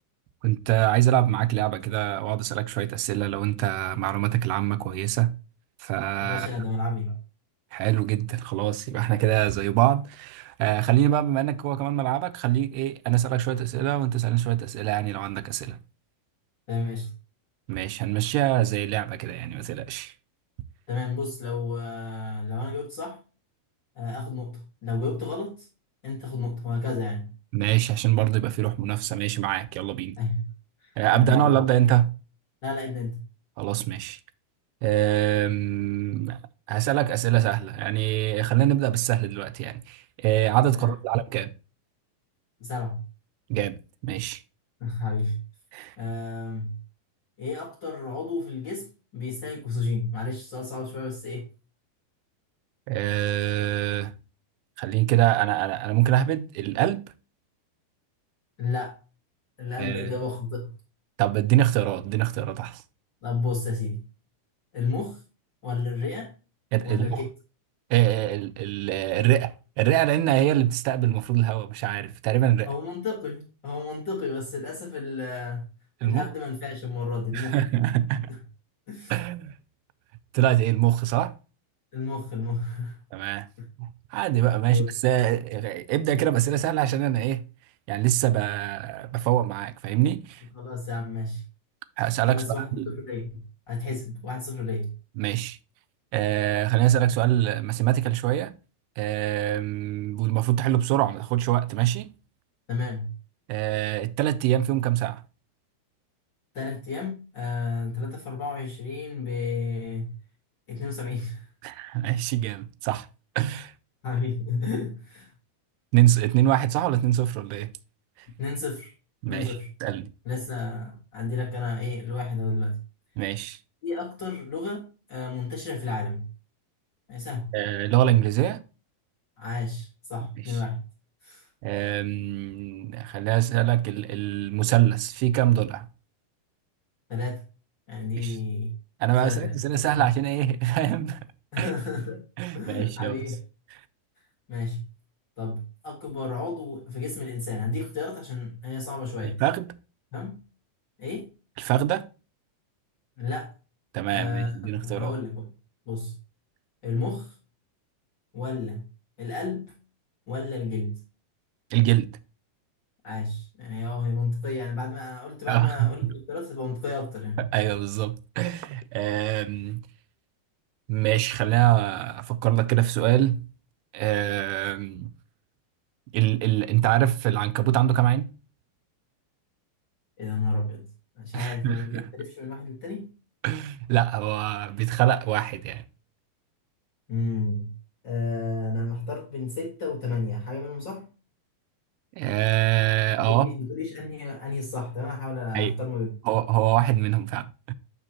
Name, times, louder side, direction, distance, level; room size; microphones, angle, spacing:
voice 1, 0.4-5.3 5.8-6.5 7.7-15.8 17.7-20.1 27.5-30.2 31.0-32.1 33.6-34.2 34.8-36.4 36.7-41.5 43.5-43.8 44.0-44.4 45.7-46.0 52.9-54.1 54.8-57.0 59.8-60.1 61.2-62.8 66.7-67.2 67.9-72.7 76.0-76.3 77.3-78.3 79.1-79.6 80.3-81.3 83.1-83.5 83.8-87.4 87.9-90.4 92.0-92.9 95.2-95.6 96.1-98.5 99.0-102.1 103.5-105.2 111.6-113.1 113.4-113.7 115.9-117.7 119.2-120.1 123.2-123.6 127.5-128.6 131.6-135.9 138.2-138.4 139.0-141.3 141.6-141.7 142.4-143.2 149.2-149.7 151.6-152.1 153.9-155.1 161.7-162.1 165.5-166.1 167.4-169.8 170.9-173.4 173.9-175.1 176.1-178.3 181.3-182.1 183.4-185.8 192.2-193.5 195.5-195.7 196.3-197.7, right 14 dB, 85° right, 2.6 m, -24 dB
voice 2, 6.2-7.2 16.7-17.1 20.9-23.2 23.9-25.7 26.0-27.3 30.2-30.5 30.8-31.5 32.6-33.2 40.8-40.9 42.6-43.1 44.8-45.4 46.0-46.8 47.4-51.5 58.6-59.0 59.6-60.7 63.2-64.1 64.7-65.2 65.6-66.3 66.8-67.2 72.7-75.7 76.0-77.6 78.3-78.4 78.9-79.2 81.9-83.0 83.6-83.7 84.6-84.9 90.5-91.4 92.2-94.9 102.7-103.1 106.5-110.1 110.7-111.4 114.0-115.3 118.4-118.9 119.3-119.7 120.2-122.8 123.8-126.3 127.1-127.5 129.4-130.8 131.2-131.5 137.1-137.4 137.9-138.7 139.2-139.5 139.9-140.1 141.5-142.2 142.5-143.4 144.5-144.9 145.4-149.4 150.1-150.4 151.0-151.3 153.2-153.5 154.1-154.6 154.8-155.4 155.8-156.2 156.8-157.3 158.3-158.9 159.2-159.8 160.3-161.0 163.0-167.5 180.2-180.9 181.2-183.1 187.1-187.7 188.0-191.1 193.2-196.1, left 3 dB, 70° left, 1.0 m, -31 dB
7.7 x 6.0 x 2.8 m
omnidirectional pair, 4.7 m